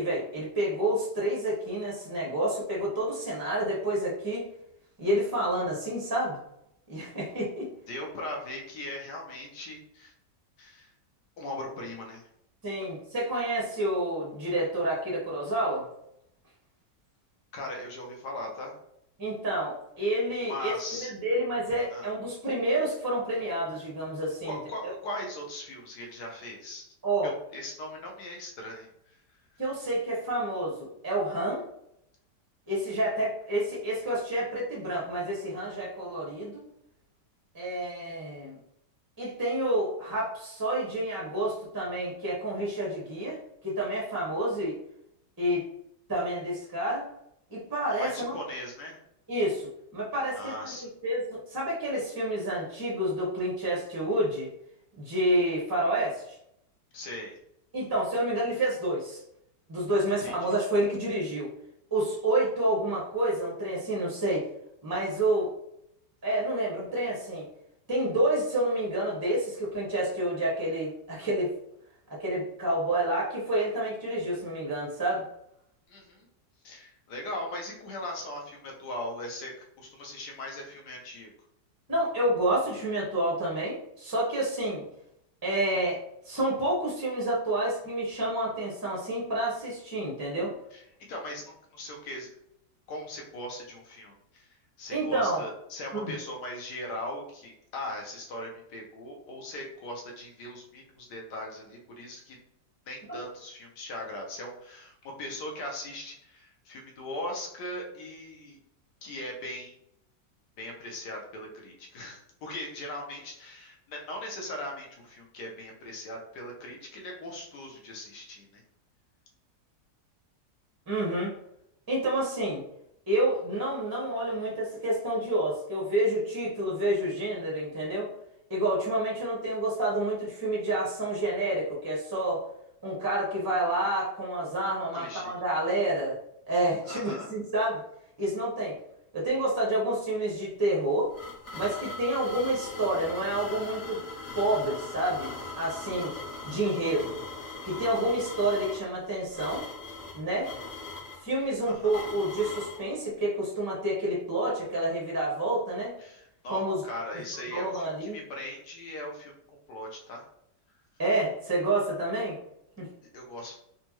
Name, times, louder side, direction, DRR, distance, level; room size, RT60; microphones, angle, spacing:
voice 1, 0.0-4.4 5.0-6.4 6.9-7.7 12.6-15.9 19.2-24.6 24.8-24.9 27.0-27.3 29.6-31.6 32.7-36.6 37.5-38.6 39.2-44.8 45.4-45.7 46.1-47.1 47.5-48.4 49.3-54.5 55.0-56.4 57.7-59.2 59.7-61.5 61.9-64.5 64.8-65.5 66.2-67.5 67.9-71.5 72.1-75.2 81.9-84.8 85.4-86.0 86.2-90.5 94.9-95.4 95.9-96.2 103.1-103.2 120.9-121.3 121.9-122.6 123.1-128.1 128.5-132.4 132.8-136.2 136.5-137.8 138.2-138.7 139.1-141.1 141.5-144.0 144.3-146.1 146.4-147.2 147.6-149.7 150.1-150.5 151.2-155.9 156.5-156.8 157.5-158.2 161.0-162.4 162.8-162.9, right 1 dB, 25° right, -4 dB, 0.4 m, -29 dB
voice 2, 7.9-10.1 10.6-10.9 11.4-12.2 17.5-18.7 20.5-21.1 21.9-22.1 24.4-26.8 27.2-29.1 48.0-49.0 50.4-50.8 56.9-57.3 60.2-60.5 75.9-76.3 76.6-79.5 79.8-81.3 90.7-90.8 91.1-91.4 91.7-92.3 92.9-94.5 94.8-102.4 102.9-108.6 109.0-109.7 110.6-118.6 134.9-135.4 136.8-137.3 151.7-152.0 156.0-159.3 159.7-160.3 163.1-163.6, left 1 dB, 70° left, 0 dB, 1.4 m, -39 dB
sound 1, 140.7-152.8, left 3 dB, 50° left, 1.0 m, -40 dB
4.1 x 2.3 x 2.9 m, 0.76 s
omnidirectional pair, 1.9 m